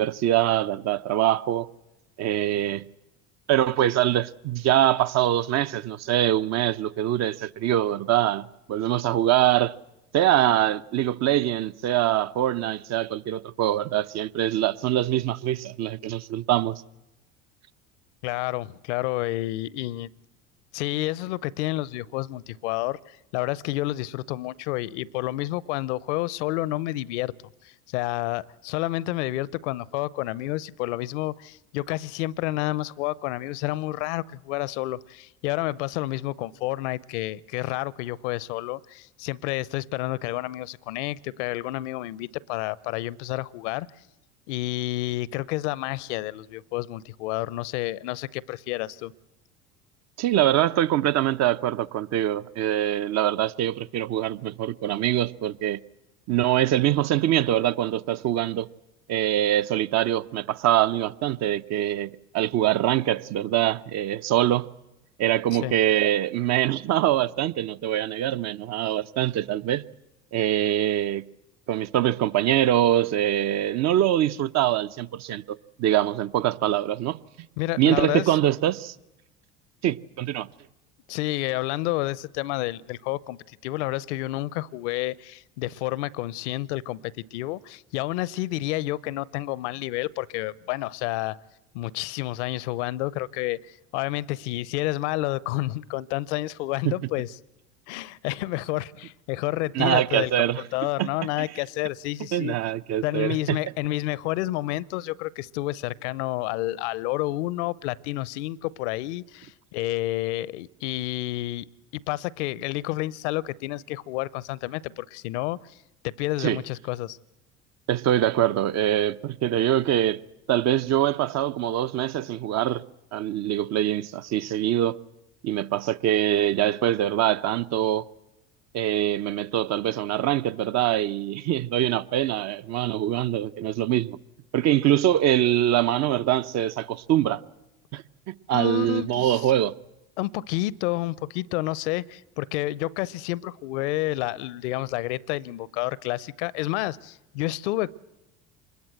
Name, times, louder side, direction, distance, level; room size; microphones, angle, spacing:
voice 1, 0.0-1.7 2.2-2.8 3.5-9.7 10.1-16.8 50.2-55.8 56.3-58.7 59.1-64.7 65.2-69.8 70.3-71.2 71.7-77.2 77.8-78.9 79.8-80.5 96.8-96.9 99.7-100.6 101.0-101.1 102.3-103.6 116.4-116.6 117.9-120.2 120.5-122.8 123.1-125.0 125.4-128.1 128.7-134.2 134.5-137.4 137.9-139.7, right 12 dB, 45° right, 0.9 m, -24 dB
voice 2, 18.2-20.1 20.7-27.3 27.9-43.9 44.5-49.1 65.6-65.7 77.6-78.4 81.1-91.4 91.7-97.3 97.9-102.6 103.0-111.7 111.9-115.8 116.0-117.2 138.5-139.4 140.2-147.9, left 17 dB, 70° left, 0.8 m, -30 dB
25.5 x 21.0 x 7.8 m
hypercardioid pair, 70°, 36 cm